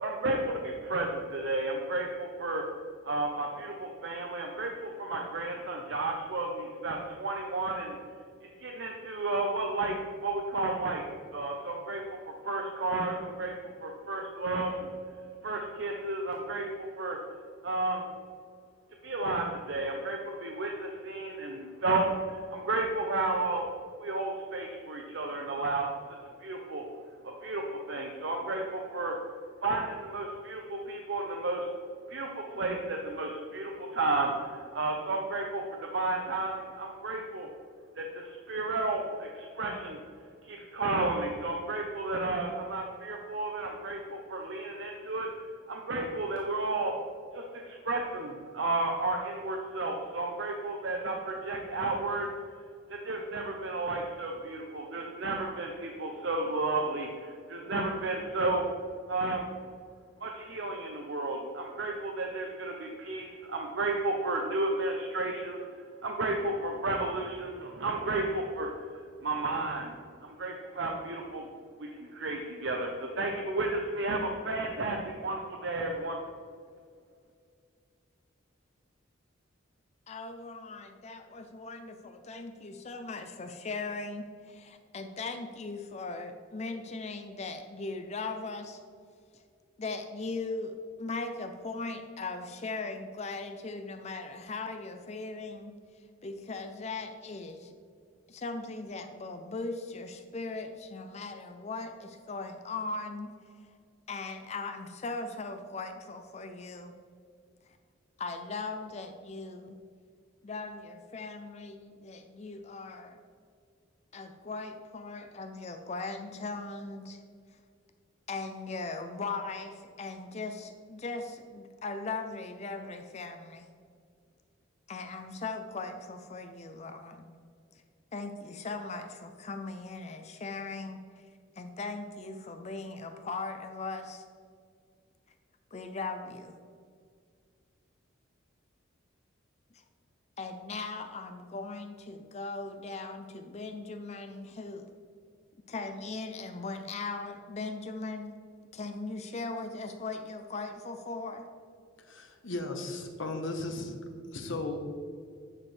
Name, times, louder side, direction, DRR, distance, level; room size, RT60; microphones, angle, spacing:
voice 1, 0.0-2.6 3.0-8.0 8.4-10.0 10.2-11.0 11.3-13.5 13.8-14.9 15.4-17.2 17.6-18.1 19.0-23.7 24.0-25.9 26.4-26.9 27.2-29.2 29.6-31.7 32.1-37.5 38.0-40.0 40.4-45.3 45.7-46.9 47.3-52.3 52.9-58.7 59.1-59.5 60.2-65.6 66.0-68.9 69.2-69.9 70.2-71.5 71.8-76.2, right 2 dB, 60° right, 1 dB, 0.7 m, -32 dB
voice 2, 80.1-88.8 89.8-95.8 96.2-97.7 98.3-103.3 104.1-107.0 108.2-109.8 110.4-113.2 114.1-117.2 118.3-123.7 124.9-127.3 128.1-131.0 131.6-134.2 135.7-136.6 140.4-144.9 145.7-148.4 148.7-151.4, left 3 dB, 35° left, 7 dB, 0.4 m, -39 dB
voice 3, 152.0-153.9 154.3-154.8, left 2 dB, 70° left, 4 dB, 1.0 m, -36 dB
9.8 x 6.3 x 3.3 m, 2.2 s
head